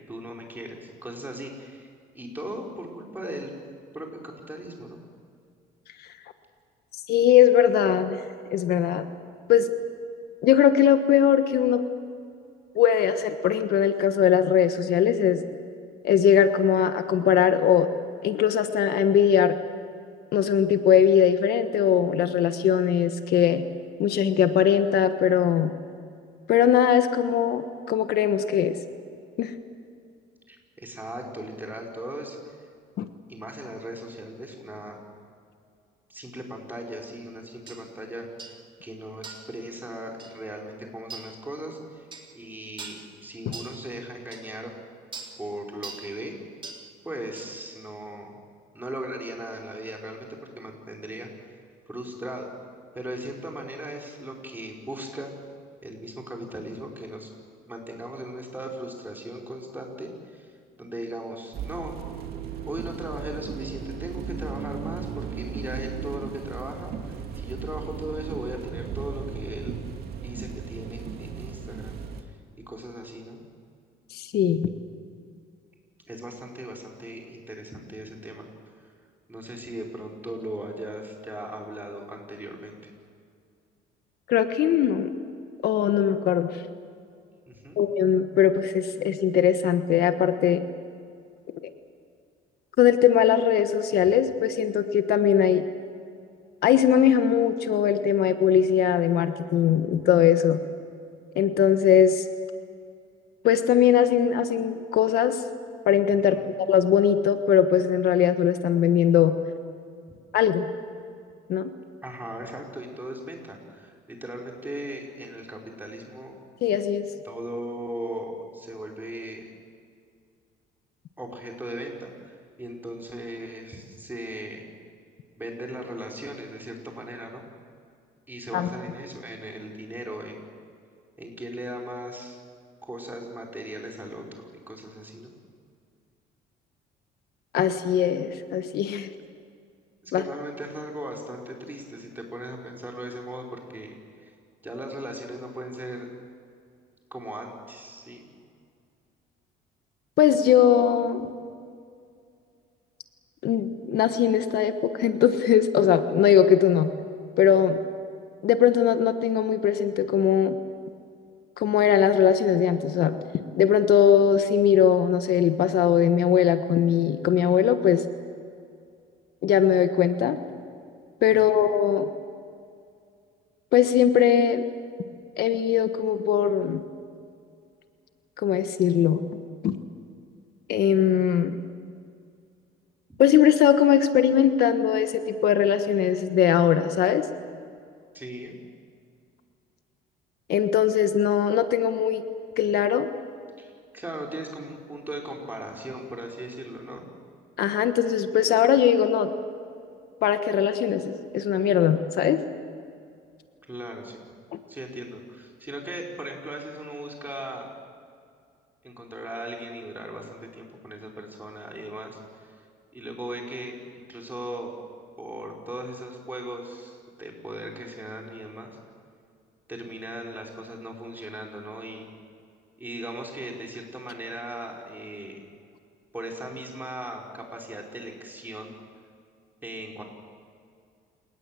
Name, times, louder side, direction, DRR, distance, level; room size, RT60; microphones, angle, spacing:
voice 1, 0.1-3.5 3.9-5.0 30.5-32.6 33.3-35.0 36.1-42.1 42.3-44.7 45.4-46.3 47.0-48.3 48.7-51.3 51.9-52.5 52.9-55.3 55.8-57.3 57.7-62.0 62.7-69.8 70.2-72.0 72.2-72.4 72.7-73.4 76.1-78.5 78.8-78.9 79.3-82.9 87.5-87.8 106.3-106.5 112.0-116.4 117.2-119.5 121.2-124.7 125.4-127.5 128.3-130.4 131.2-132.4 132.8-135.3 140.0-144.3 144.6-146.1 147.1-148.3 171.5-171.6 188.1-188.5 193.6-197.0 203.7-204.2 204.7-207.7 208.8-212.7 212.9-214.8 215.2-218.8 219.7-222.1 222.8-225.4 226.1-228.7 229.6-230.0, right 1 dB, 10° right, 0 dB, 5.1 m, -38 dB
voice 2, 7.1-8.2 8.5-9.1 9.5-9.7 10.4-11.8 12.7-15.4 16.0-17.9 18.2-19.6 20.3-23.6 24.0-25.7 26.5-28.8 29.4-29.5 33.0-33.1 43.5-43.6 74.1-74.7 84.3-85.1 85.6-86.6 87.8-90.6 92.8-95.6 96.6-100.6 101.4-102.2 103.4-105.4 105.9-106.4 106.7-109.4 110.3-110.6 111.5-111.7 116.6-117.1 128.5-128.7 137.5-139.1 140.1-140.2 150.2-151.3 153.4-156.9 157.4-157.8 158.4-160.6 161.6-163.2 163.5-168.0 169.4-170.4 171.2-172.1 173.7-174.6 175.4-176.8 178.4-179.2 179.6-179.7 180.7-181.6 183.2-187.3 190.5-192.2 192.6-193.1 197.6-199.3 200.2-202.4, left 9 dB, 70° left, 9 dB, 1.4 m, -20 dB
sound 1, 37.7-37.8 38.4-38.6 39.2-39.5 40.2-40.4 41.1-41.3 42.1-42.3 42.8-43.0 43.5-43.7 44.3-44.4 45.1-45.3 45.8-46.1 46.6-46.8 47.4-47.5, right 4 dB, 30° right, 3.6 m, -40 dB
sound 2, 61.5-72.2, right 6 dB, 65° right, 2.7 m, -35 dB
29.5 x 19.5 x 7.7 m, 2.3 s
cardioid pair, 110°, 17 cm